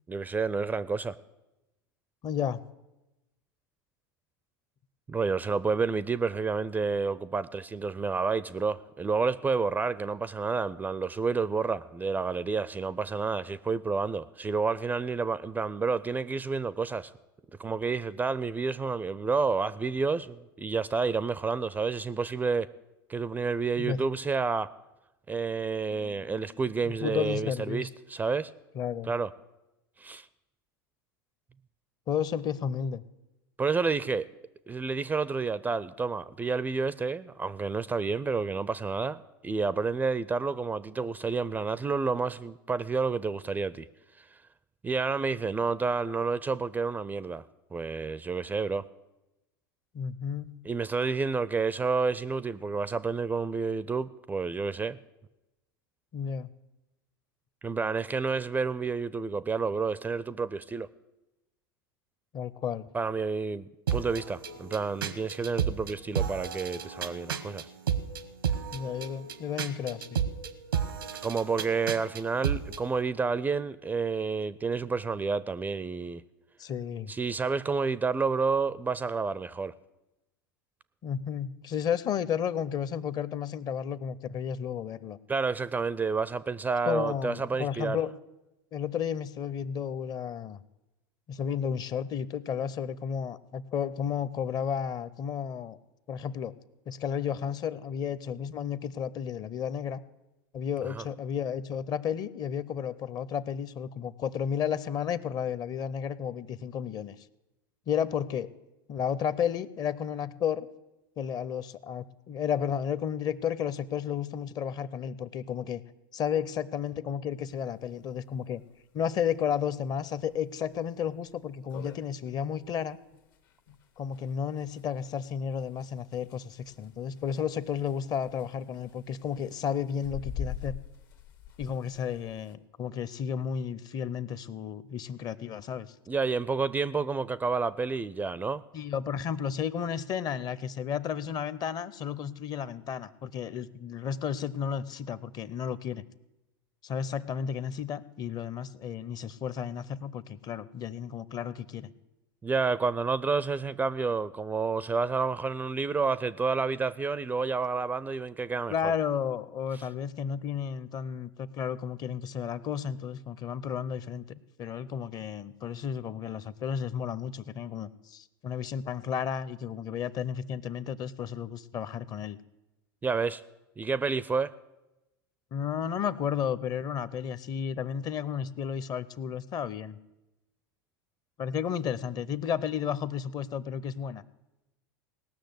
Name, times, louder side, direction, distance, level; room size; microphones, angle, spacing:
voice 1, 0.1-1.2 5.1-17.1 17.6-22.7 23.1-24.7 25.3-28.5 29.1-29.3 30.0-30.3 33.6-34.3 34.7-43.9 44.2-44.3 44.8-47.4 47.7-48.9 50.7-55.0 57.6-60.9 62.9-67.7 71.2-76.2 77.1-79.7 85.3-88.0 101.0-101.1 136.1-138.6 152.4-158.9 173.0-173.4 173.8-174.5, right 4 dB, 15° right, 0.4 m, -29 dB
voice 2, 2.2-2.6 23.8-24.0 25.9-26.5 26.8-27.9 28.7-29.1 32.1-33.0 49.9-50.6 56.1-56.5 62.3-62.9 68.7-70.2 76.6-77.1 81.0-85.2 86.9-88.1 88.7-90.6 91.3-95.8 96.1-96.5 96.9-100.0 100.5-107.3 107.9-108.5 108.9-110.7 111.2-115.8 116.1-118.6 118.9-123.0 124.0-130.8 131.6-135.9 138.7-146.0 146.8-151.9 158.7-172.4 175.5-180.0 181.4-184.2, left 8 dB, 35° left, 0.6 m, -32 dB
sound 1, 63.9-72.8, right 8 dB, 85° right, 0.8 m, -33 dB
sound 2, 117.5-117.6 117.9-118.0 118.3-118.4 119.0-119.2 119.7-119.8 120.3-120.4 120.7-120.8 121.3-121.4 121.5-132.5, left 9 dB, 70° left, 1.1 m, -43 dB
18.0 x 6.4 x 7.9 m
hypercardioid pair, 85°, 12 cm